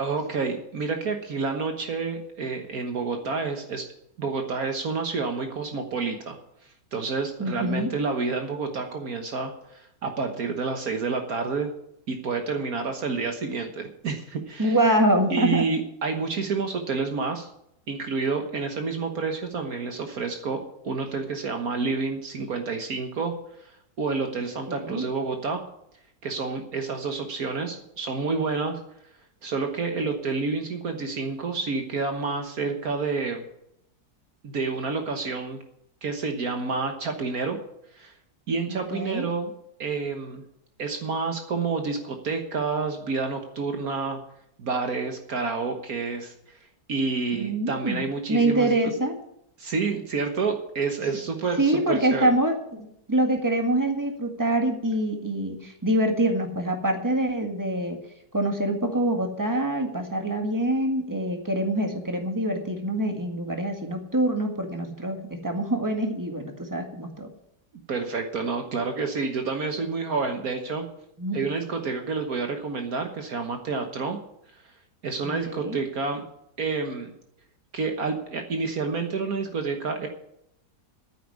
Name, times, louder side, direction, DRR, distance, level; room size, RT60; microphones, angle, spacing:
voice 1, 0.0-3.9 4.2-6.4 6.9-11.7 12.1-14.8 15.3-17.5 17.9-23.3 23.6-25.6 26.2-28.8 29.4-33.4 34.4-35.6 36.0-37.6 37.9-38.1 38.5-39.5 39.8-40.4 40.8-44.2 44.6-46.6 46.9-48.8 49.6-52.3 67.9-70.9 71.3-74.2 75.0-76.2 76.6-77.1 77.7-80.1, right 4 dB, 60° right, 5 dB, 1.6 m, -29 dB
voice 2, 7.4-7.9 14.6-15.7 24.7-25.1 38.7-39.3 47.4-48.0 48.3-49.2 51.6-58.0 58.3-67.3 71.2-71.4 75.2-75.8, right 1 dB, 10° right, 4 dB, 1.7 m, -25 dB
9.4 x 8.3 x 9.5 m, 0.77 s
omnidirectional pair, 1.9 m